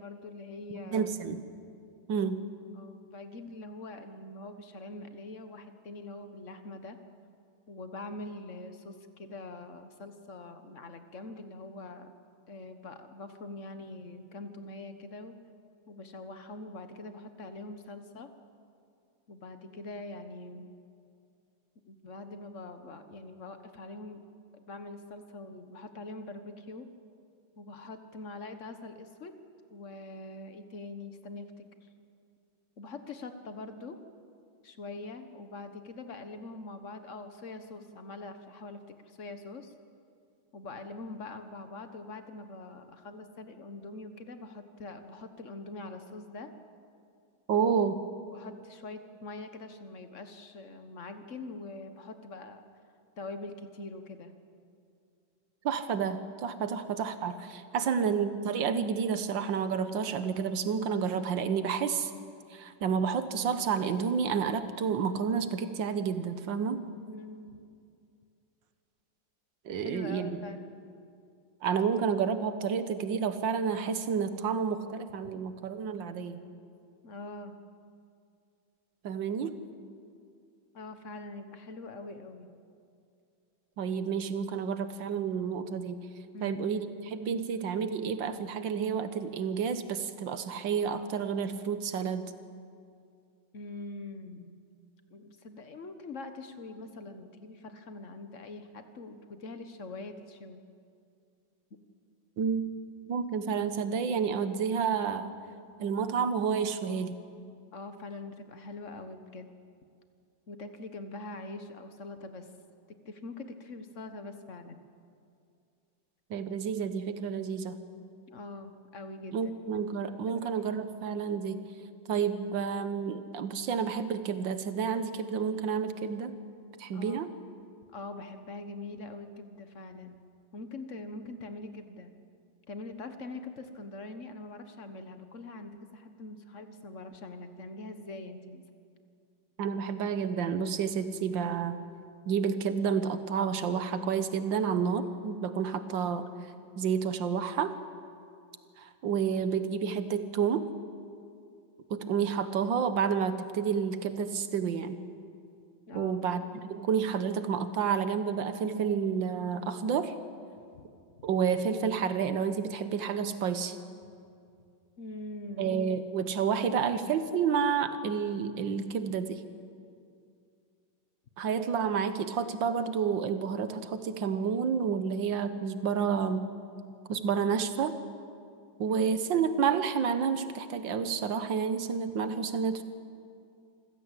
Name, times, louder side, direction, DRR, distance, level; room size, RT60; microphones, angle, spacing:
voice 1, 0.0-1.1 2.8-7.0 7.7-12.1 12.5-15.4 15.9-18.3 19.3-20.7 21.9-24.3 24.7-26.9 27.6-29.3 29.7-31.7 32.8-34.0 34.6-38.8 39.1-39.7 40.5-46.5 48.2-52.6 53.2-54.3 56.6-57.0 57.7-57.9 66.8-67.6 69.7-70.7 77.0-77.6 80.7-82.5 86.3-86.6 93.5-94.6 95.1-100.6 101.7-101.8 107.7-109.5 110.5-112.5 113.0-114.8 118.3-119.9 120.3-120.7 126.9-127.2 127.9-130.2 130.5-132.1 132.7-138.6 155.9-156.2 160.7-160.8 161.2-161.3 165.0-165.7, left 2 dB, 40° left, 8 dB, 1.5 m, -43 dB
voice 2, 0.7-1.4 2.1-2.4 47.5-48.0 55.7-62.1 62.5-66.9 69.7-70.4 71.6-76.4 79.0-79.5 83.8-86.0 86.4-92.3 102.4-102.7 103.1-105.3 105.8-107.2 116.3-117.8 119.3-121.6 122.1-126.4 126.8-127.3 139.6-141.8 142.3-146.3 146.8-147.7 148.8-150.7 151.9-155.0 155.9-160.2 161.2-163.8 165.6-169.4 171.4-176.5 177.1-178.0 178.8-182.8, right 6 dB, 70° right, 11 dB, 1.8 m, -30 dB
26.0 x 15.5 x 8.3 m, 2.4 s
omnidirectional pair, 2.1 m